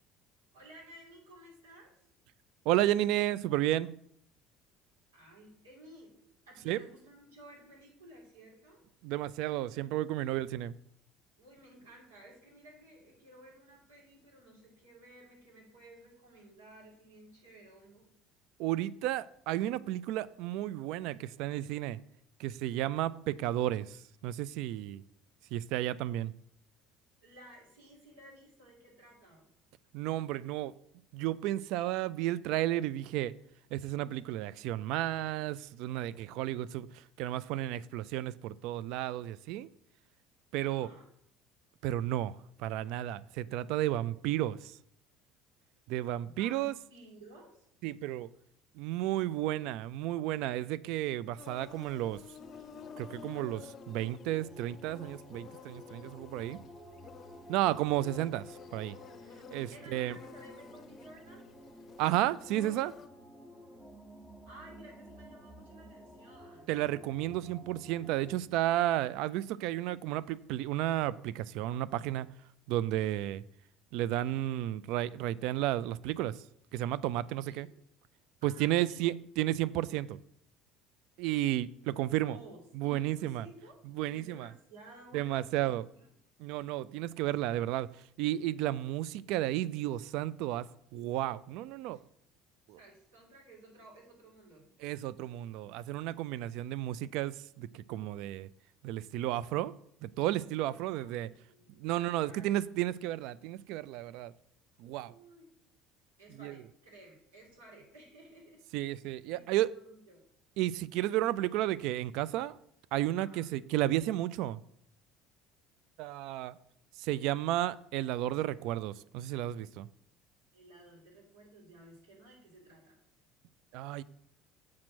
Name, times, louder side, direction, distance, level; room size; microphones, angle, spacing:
voice 1, 0.5-1.9 5.1-6.1 6.5-8.8 11.4-18.1 27.2-29.5 40.6-41.1 46.2-47.6 59.7-61.5 64.5-66.7 77.4-77.7 78.4-79.0 82.2-86.1 91.9-92.0 92.7-94.7 100.6-102.4 105.0-105.5 106.2-108.6 109.3-110.2 113.2-113.5 120.5-123.0, right 1 dB, 85° right, 3.3 m, -55 dB
voice 2, 2.7-3.9 6.7-6.8 9.0-10.7 18.6-22.0 22.4-24.0 24.2-25.0 25.5-26.3 29.9-30.7 31.1-33.3 33.7-36.9 37.2-39.7 40.5-40.9 41.8-44.8 45.9-46.7 47.8-48.3 48.8-52.2 53.0-56.6 57.5-58.4 58.7-58.9 59.5-60.2 62.0-62.9 66.7-72.3 72.7-73.4 73.9-76.3 76.7-77.7 78.4-80.2 81.2-82.4 82.7-83.4 83.9-84.5 85.1-85.9 86.4-87.9 88.2-90.7 90.9-92.0 92.7-92.8 94.8-98.5 98.8-99.7 100.0-101.3 101.8-104.3 104.8-105.1 106.4-106.6 108.7-109.7 110.6-112.6 112.9-114.6 116.0-116.5 117.0-119.9 123.7-124.0, right 14 dB, 65° right, 0.3 m, -32 dB
Insect, 51.4-63.1, left 7 dB, 40° left, 0.7 m, -52 dB
sound 1, 52.4-68.4, equal, 10° right, 1.2 m, -52 dB
7.3 x 4.4 x 6.2 m
hypercardioid pair, 65°, 0 cm